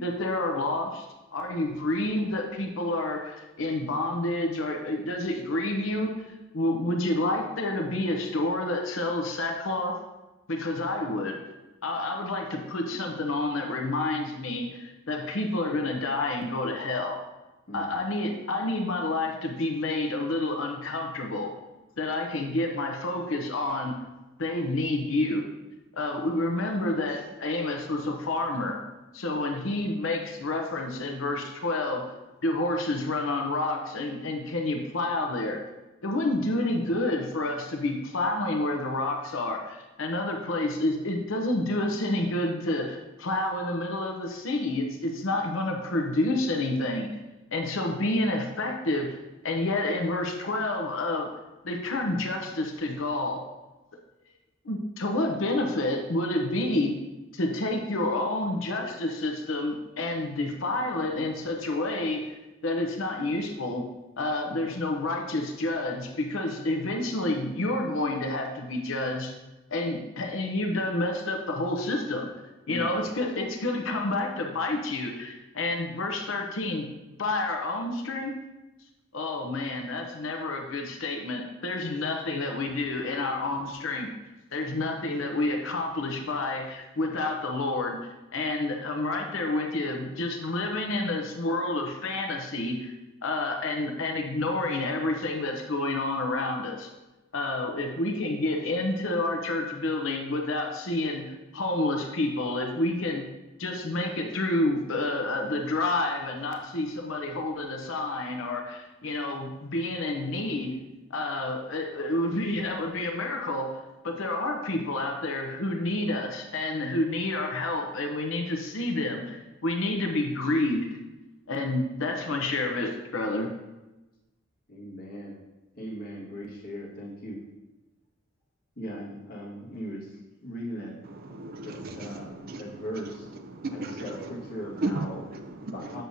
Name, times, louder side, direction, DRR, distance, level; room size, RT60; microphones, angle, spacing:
voice 1, 0.0-6.3 6.5-10.0 10.5-11.4 11.8-17.2 17.7-21.5 22.0-23.9 24.4-25.4 25.9-28.7 29.1-32.1 32.4-35.6 36.0-47.1 47.5-49.2 49.4-51.3 51.6-53.4 54.6-56.9 57.3-63.8 64.2-69.3 69.7-72.3 72.7-78.3 79.1-84.1 84.5-92.9 93.2-96.9 97.3-103.3 103.6-110.7 111.1-113.7 114.0-120.9 121.5-123.5, left 2 dB, 75° left, 3 dB, 0.8 m, -29 dB
voice 2, 17.7-18.0 72.7-72.9 124.7-125.4 125.7-127.5 128.8-131.0 131.6-133.3 133.7-135.2 135.7-136.0, equal, 50° left, -5 dB, 1.7 m, -38 dB
voice 3, 131.0-136.0, right 2 dB, 45° right, 5 dB, 0.5 m, -36 dB
7.7 x 6.2 x 2.7 m, 1.1 s
head